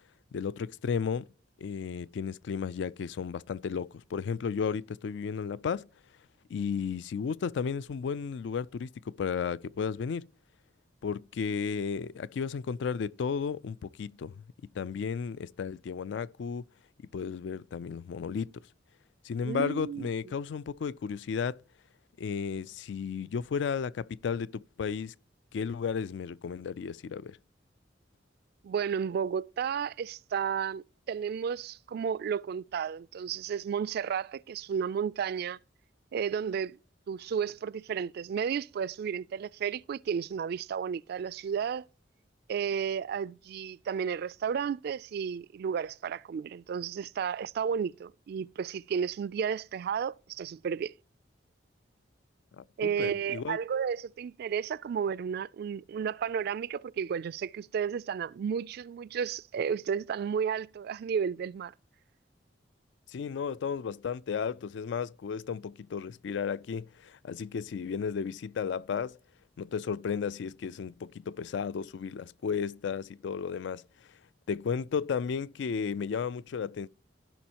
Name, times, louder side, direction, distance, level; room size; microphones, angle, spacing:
voice 1, 0.3-1.2 1.6-5.9 6.5-10.3 11.0-14.3 14.7-16.6 17.1-18.5 19.2-21.6 22.2-25.1 25.5-27.4 52.6-53.6 63.1-69.2 69.6-73.8 74.5-76.9, left 6 dB, 70° left, 0.3 m, -33 dB
voice 2, 19.4-20.1 28.6-35.6 36.1-36.8 37.1-41.8 42.5-50.9 52.8-61.7, right 7 dB, 55° right, 0.3 m, -32 dB
15.5 x 5.4 x 2.9 m
head